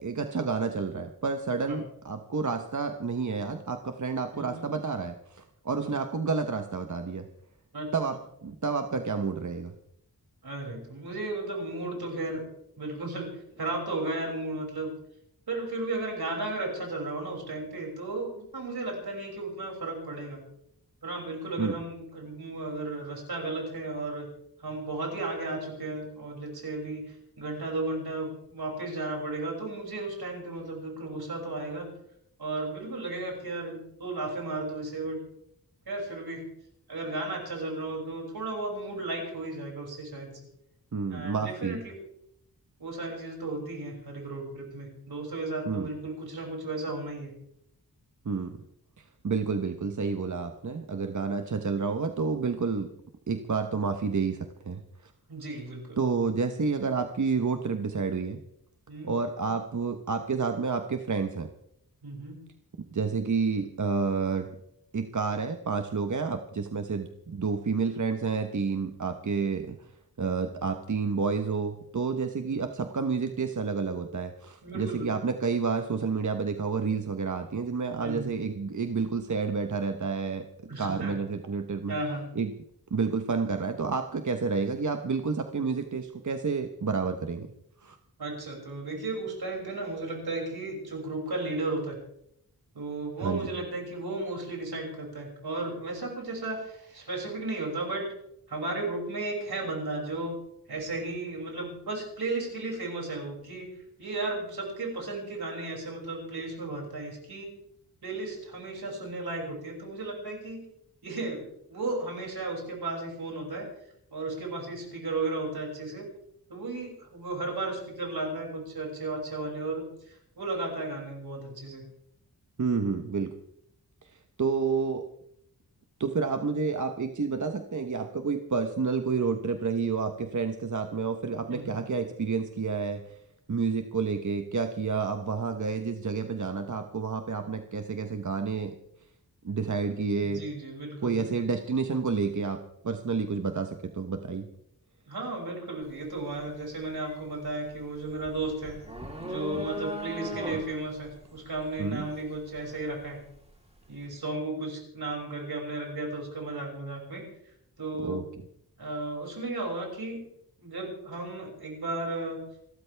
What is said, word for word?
एक अच्छा गाना चल रहा है, पर सडन हुँ। आपको रास्ता नहीं है याद, आपका फ्रेंड आपको रास्ता बता रहा है और उसने आपको गलत रास्ता बता दिया। तब अच्छा। आप तब आपका क्या मूड रहेगा? अरे! तो मुझे मतलब मूड तो ख़ैर बिल्कुल ख़राब तो होगा यार मूड मतलब पर फिर भी अगर गाना अगर अच्छा चल रहा हो ना उस टाइम पे तो उतना मुझे लगता नहीं है कि उतना फ़र्क पड़ेगा। पर हाँ, बिल्कुल अगर हम हुँ। उम, अगर रास्ता गलत है और हम बहुत ही आगे आ चुके हैं और लेट्स से अभी घंटा दो घंटा वापस जाना पड़ेगा, तो मुझे उस टाइम पे मतलब बिल्कुल गुस्सा तो आएगा और बिल्कुल लगेगा कि यार दो लाफ़ें मार दूँ इसे बट ख़ैर फिर भी अगर गाना अच्छा चल रहा हो तो थोड़ा बहुत मूड लाइट हो ही जाएगा उससे शायद से। हुँ, एंड माफ़ी। डेफ़िनेटली वो सारी चीज़ें तो होती हैं हर एक रोड ट्रिप में। दोस्तों के साथ तो हुँ, बिल्कुल कुछ ना कुछ वैसा होना ही है। हुँ। बिल्कुल, बिल्कुल सही बोला आपने। अगर गाना अच्छा चल रहा होगा तो बिल्कुल एक बार तो माफ़ी दे ही सकते हैं। जी, बिल्कुल। तो जैसे ही अगर आपकी रोड ट्रिप डिसाइड हुई है हुँ। और आप आपके साथ में आपके फ्रेंड्स हैं, हुँ, हुँ। जैसे कि अ, एक कार है, पाँच लोग हैं आप, जिसमें से दो फीमेल फ्रेंड्स हैं, तीन आपके अ, आप तीन बॉयज़ हो। तो जैसे कि अब सबका म्यूज़िक टेस्ट अलग-अलग होता है। बिल्कुल, जैसे कि बिल्कुल। आपने कई बार सोशल मीडिया पे देखा होगा, रील्स वगैरह आती हैं, जिनमें आप जैसे हुँ। एक एक बिल्कुल सैड बैठा रहता है कार में, जैसे ट्रिप में, हाँ, हाँ। एक बिल्कुल फन कर रहा है। तो आपका कैसे रहेगा कि आप बिल्कुल सबके म्यूज़िक टेस्ट को कैसे बराबर करेंगे? अच्छा, तो देखिए उस टाइम पे ना मुझे लगता है कि जो ग्रुप का लीडर होता है तो हाँ वो जी। मुझे लगता है कि वो मोस्टली डिसाइड करता है और वैसा कुछ ऐसा स्पेसिफिक नहीं होता बट हमारे ग्रुप में एक है बंदा जो ऐसे ही मतलब बस प्लेलिस्ट के लिए फेमस है वो कि ये यार सबके पसंद के गाने ऐसे मतलब प्लेलिस्ट में भरता है इसकी प्लेलिस्ट हमेशा सुनने लायक होती है तो मुझे लगता है कि ये वो हमेशा उसके पास ही फोन होता है और उसके पास ही स्पीकर वगैरह होता है अच्छे से तो वही वो हर बार स्पीकर लाता है कुछ अच्छे अच्छे वाले और वो लगाता है गाने बहुत अच्छे से। हुँ, हुँ, बिल्कुल। तो तो फिर आप मुझे आप एक चीज़ बता सकते हैं कि आपका कोई पर्सनल कोई रोड ट्रिप रही हो आपके फ्रेंड्स के साथ में, और फिर आपने हम्म, क्या-क्या एक्सपीरियंस किया है म्यूज़िक को लेके? क्या किया? आप वहाँ गए जिस जगह पे जाना था आपको, वहाँ पे आपने कैसे-कैसे गाने डिसाइड किए? जी, जी, बिल्कुल, कोई ऐसे बिल्कुल। डेस्टिनेशन को लेके आप पर्सनली कुछ बता सकें तो बताइए? हाँ, बिल्कुल, ये तो हुआ है। जैसे मैंने आपको बताया कि वो जो मेरा दोस्त है, जो मतलब प्लेलिस्ट के लिए फ़ेमस है, उसका हमने हुँ, नाम भी कुछ ऐसे ही रखा है कि सोंगू कुछ नाम करके हमने रख दिया था उसका मज़ाक-मज़ाक में। तो ओके। अ, उसमें क्या हुआ कि जब हम एक बार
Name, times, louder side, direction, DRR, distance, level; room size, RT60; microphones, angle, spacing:
voice 1, 0.0-7.3 7.9-9.7 21.6-21.8 40.9-41.8 45.7-45.9 48.2-48.6 49.0-52.9 53.3-54.4 54.7-55.1 56.0-58.4 59.0-61.5 62.8-64.5 64.9-69.9 70.2-80.5 80.8-82.0 82.3-82.5 82.9-87.5 87.8-88.0 93.2-93.5 122.6-123.3 124.0-125.1 126.0-133.0 133.5-138.7 139.4-140.4 141.0-144.5 151.8-152.1 158.0-158.2, right 5 dB, 50° right, 6 dB, 1.1 m, -30 dB
voice 2, 4.3-4.7 5.8-5.9 7.7-7.9 10.4-12.4 12.8-14.9 15.5-20.4 21.0-24.3 24.6-31.9 32.4-35.2 35.9-36.5 36.9-40.4 41.1-42.0 42.8-47.3 55.3-56.0 58.9-59.1 62.0-62.5 72.5-72.6 74.6-75.1 78.0-78.3 80.6-81.2 81.9-82.3 88.2-92.0 92.7-98.1 98.5-100.4 100.7-107.5 108.0-110.6 111.0-113.7 114.1-116.1 116.5-121.8 131.5-131.8 140.2-141.3 145.1-148.8 149.2-153.2 153.9-157.3 157.8-158.2 158.8-160.2 160.6-162.4, right 2 dB, 80° right, -1 dB, 6.3 m, -34 dB
sound 1, 145.8-146.1 146.5-153.5, right 1 dB, 15° right, 3.5 m, -39 dB
28.0 x 13.0 x 3.4 m, 0.75 s
wide cardioid pair, 105°, 37 cm